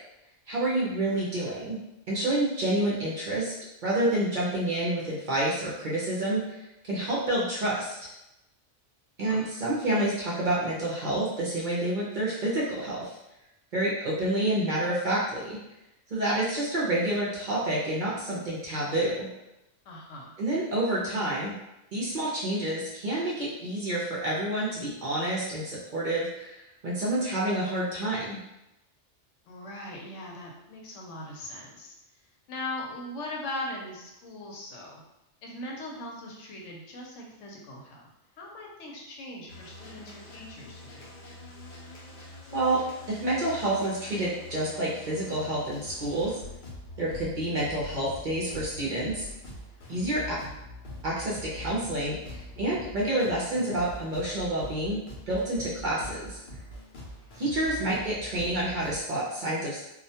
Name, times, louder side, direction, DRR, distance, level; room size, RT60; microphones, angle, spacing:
voice 1, 0.5-1.8 2.1-3.5 3.8-8.0 9.2-13.2 13.7-15.6 16.1-19.3 20.4-21.5 21.9-28.4 42.5-42.8 43.1-46.4 47.0-49.3 49.9-50.4 51.0-55.0 55.3-56.4 57.4-59.8, right 1 dB, 50° right, -6 dB, 0.6 m, -28 dB
voice 2, 19.9-20.3 29.5-31.9 32.5-35.0 35.4-38.1 38.4-41.1 50.4-50.6 57.8-58.0, left 1 dB, 85° left, -1 dB, 0.9 m, -40 dB
sound 1, 39.5-59.0, left 1 dB, 55° left, 0.7 m, -44 dB
2.3 x 2.1 x 2.7 m, 0.90 s
omnidirectional pair, 1.2 m